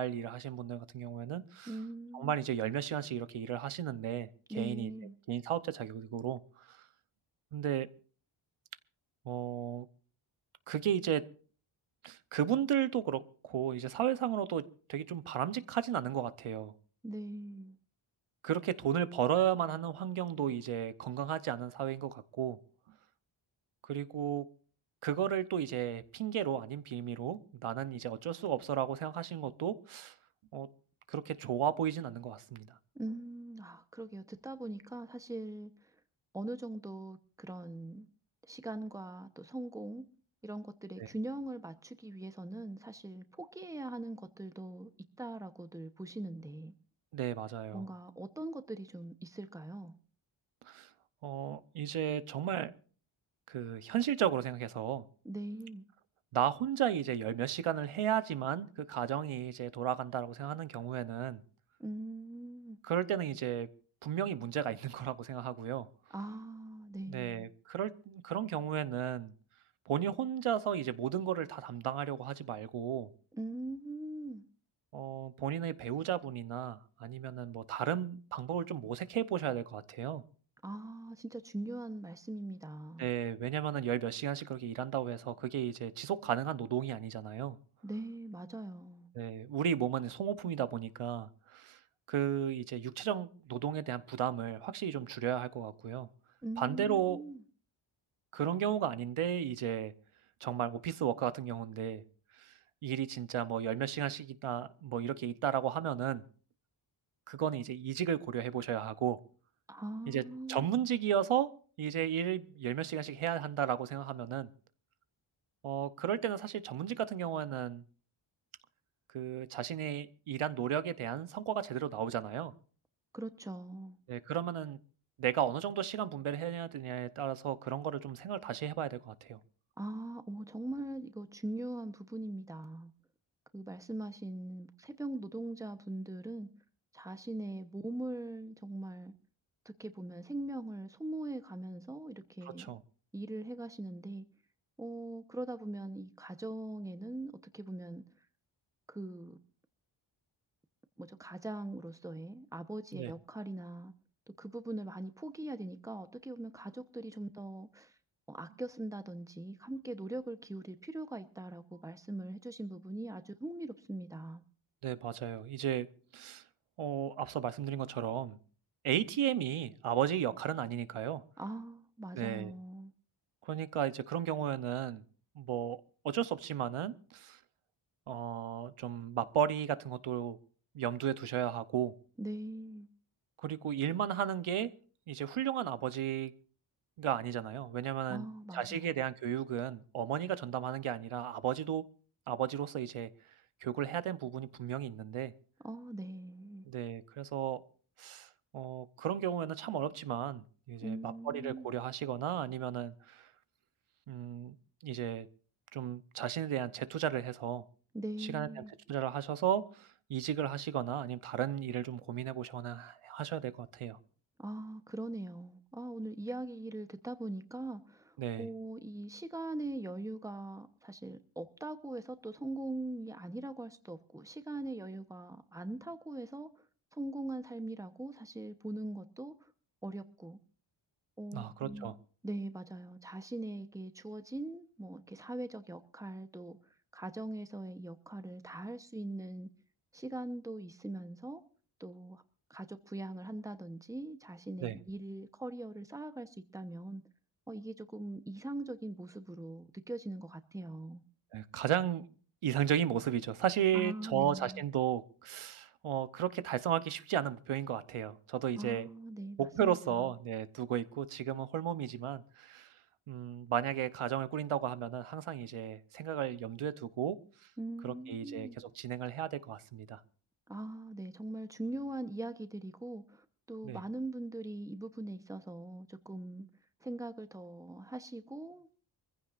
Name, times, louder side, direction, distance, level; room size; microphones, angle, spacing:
voice 1, 0.0-1.7 2.1-4.3 4.6-4.9 5.3-6.8 7.5-7.9 9.2-9.9 10.7-11.2 12.0-14.6 14.9-16.7 18.4-22.6 23.8-24.5 25.0-30.1 30.5-30.7 31.1-32.7 41.0-41.1 47.1-47.8 50.7-50.9 51.2-52.7 53.5-55.0 56.3-61.4 62.8-63.7 64.0-65.9 67.1-69.3 69.9-73.1 74.9-80.2 83.0-87.6 89.2-91.8 92.1-96.1 96.6-97.2 98.3-99.9 100.4-102.0 102.4-102.5 102.8-106.2 107.3-109.2 110.1-110.2 110.5-111.5 111.8-114.5 115.6-117.8 119.1-122.5 124.1-124.8 125.2-129.4 142.6-142.8 152.9-153.1 164.8-165.9 166.1-166.4 166.8-168.4 168.8-171.2 172.1-172.5 173.4-175.0 175.4-175.8 176.0-177.4 178.1-180.4 180.7-181.9 183.4-184.7 185.1-186.3 187.0-188.2 188.5-191.8 192.3-193.1 193.6-195.3 196.7-197.6 198.0-203.3 204.1-204.6 204.8-205.3 205.7-207.6 208.2-208.5 208.9-214.0 218.2-218.5 231.3-231.9 244.6-244.8 251.3-252.1 252.4-258.9 259.4-262.7 263.1-267.2 267.8-270.0 273.6-273.8, right 10 dB, 85° right, 0.9 m, -34 dB
voice 2, 1.7-2.4 4.5-5.2 17.0-17.8 32.9-35.9 36.3-38.1 38.5-40.0 40.4-44.9 45.2-46.7 47.7-49.9 55.2-55.8 61.8-62.8 66.1-67.5 73.3-74.4 80.6-83.1 87.8-89.1 96.4-97.4 109.7-110.7 123.1-124.0 129.8-132.9 133.5-136.5 136.9-139.1 139.6-142.8 143.1-144.3 144.8-148.0 148.9-149.4 151.0-153.9 154.4-157.9 158.3-164.4 171.4-172.9 182.2-182.9 188.1-189.0 195.6-196.7 200.8-201.7 207.9-208.7 214.4-226.6 226.9-229.5 229.8-230.4 231.2-231.9 232.2-236.6 236.9-239.5 239.9-241.4 241.8-242.2 242.5-247.0 247.5-251.0 253.7-254.6 258.6-260.1 267.6-268.6 270.5-276.5 276.8-278.8, right 2 dB, 5° right, 0.9 m, -42 dB
25.0 x 15.5 x 2.5 m
wide cardioid pair, 145°, 49 cm